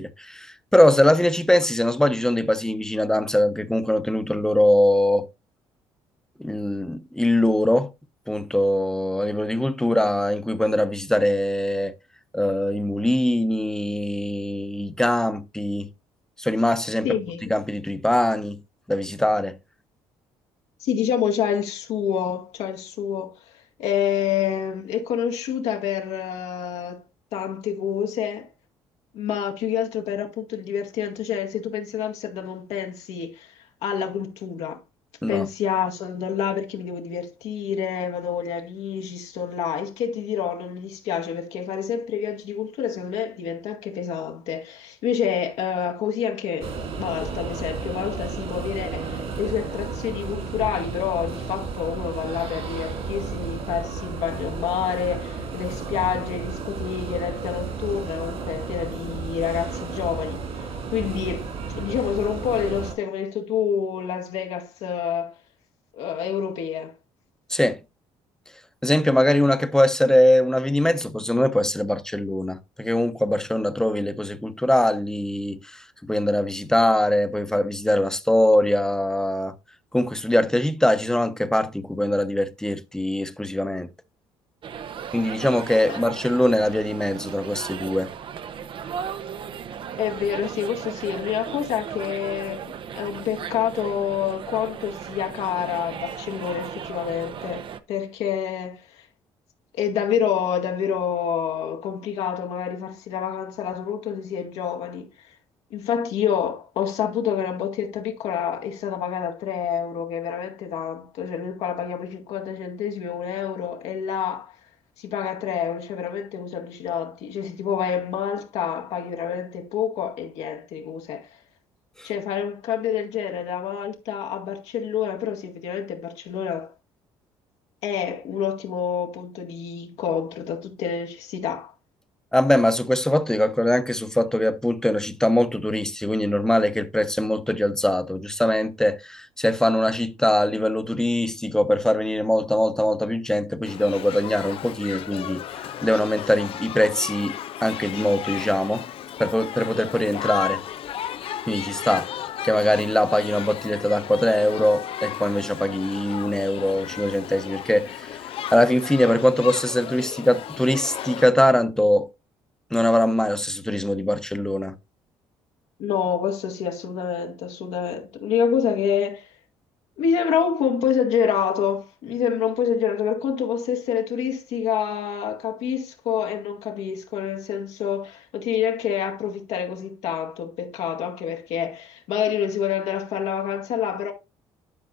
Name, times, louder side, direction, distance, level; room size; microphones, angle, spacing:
voice 1, 0.0-5.3 6.4-7.9 8.3-11.9 12.3-15.9 16.4-17.2 17.5-18.6 18.9-19.6 35.2-35.5 67.5-67.8 68.8-79.5 79.9-83.9 85.1-88.1 122.0-122.1 132.3-148.9 149.2-150.6 151.5-152.1 152.4-158.2 158.5-162.1 162.7-164.8, left 1 dB, 5° left, 1.0 m, -22 dB
voice 2, 17.0-17.6 20.8-23.4 23.8-27.0 27.3-28.5 29.1-33.5 33.8-34.8 35.3-61.5 61.7-65.3 66.0-66.9 85.9-86.0 90.0-98.8 99.7-105.1 105.7-114.5 115.0-121.3 122.0-126.7 127.8-131.7 165.8-169.3 170.0-184.1, left 8 dB, 80° left, 2.0 m, -27 dB
sound 1, 46.6-62.9, right 5 dB, 70° right, 4.0 m, -32 dB
sound 2, 84.6-97.8, right 8 dB, 55° right, 0.8 m, -36 dB
Shout / Human group actions, 143.7-161.3, left 11 dB, 60° left, 0.5 m, -34 dB
12.0 x 5.3 x 2.6 m
cardioid pair, 85°, 11 cm